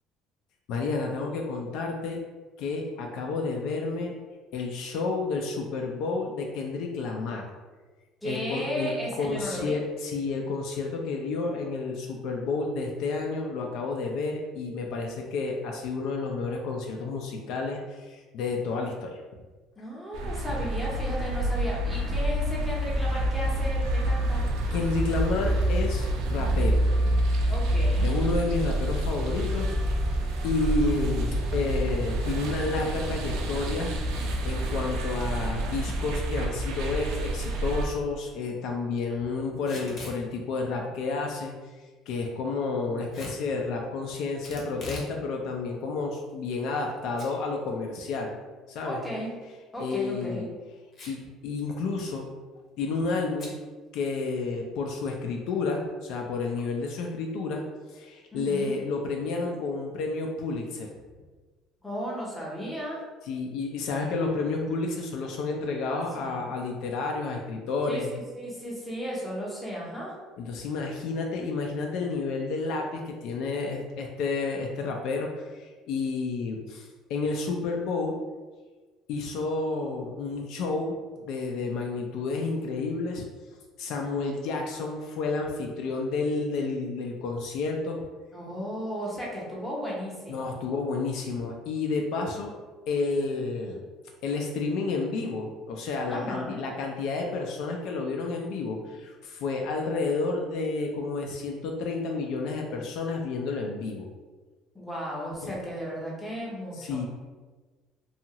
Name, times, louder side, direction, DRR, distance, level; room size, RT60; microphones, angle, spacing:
voice 1, 0.7-2.2 2.6-4.1 4.5-7.4 8.2-8.9 9.2-19.2 24.7-27.2 28.0-29.8 30.4-34.0 34.4-41.5 42.1-48.3 48.7-49.0 49.8-50.5 51.1-52.3 52.8-53.6 53.9-57.6 57.9-60.9 63.3-68.1 70.4-78.2 79.1-83.2 83.8-88.0 90.3-92.5 92.9-93.8 94.2-104.1 105.4-105.5 106.8-107.1, left 3 dB, 60° left, 1 dB, 0.3 m, -30 dB
voice 2, 8.2-9.8 19.8-24.4 27.5-28.1 48.8-49.3 49.7-50.4 58.3-58.8 61.8-63.0 66.2-66.5 67.9-70.1 88.3-90.5 96.1-96.6 104.7-107.0, equal, 5° left, -5 dB, 0.7 m, -35 dB
sound 1, 20.1-37.9, right 1 dB, 75° right, 0.4 m, -27 dB
Packing tape duct tape / Tearing, 39.6-40.2 43.1-43.4 44.4-45.1 45.5-45.6 46.3-46.9 47.2-47.3 47.7-47.8 49.7-50.0 50.9-51.3 51.6-51.7 51.9-52.3 53.4-53.6, left 2 dB, 40° left, 0.7 m, -41 dB
2.7 x 2.3 x 2.8 m, 1.3 s
cardioid pair, 155°, 0 cm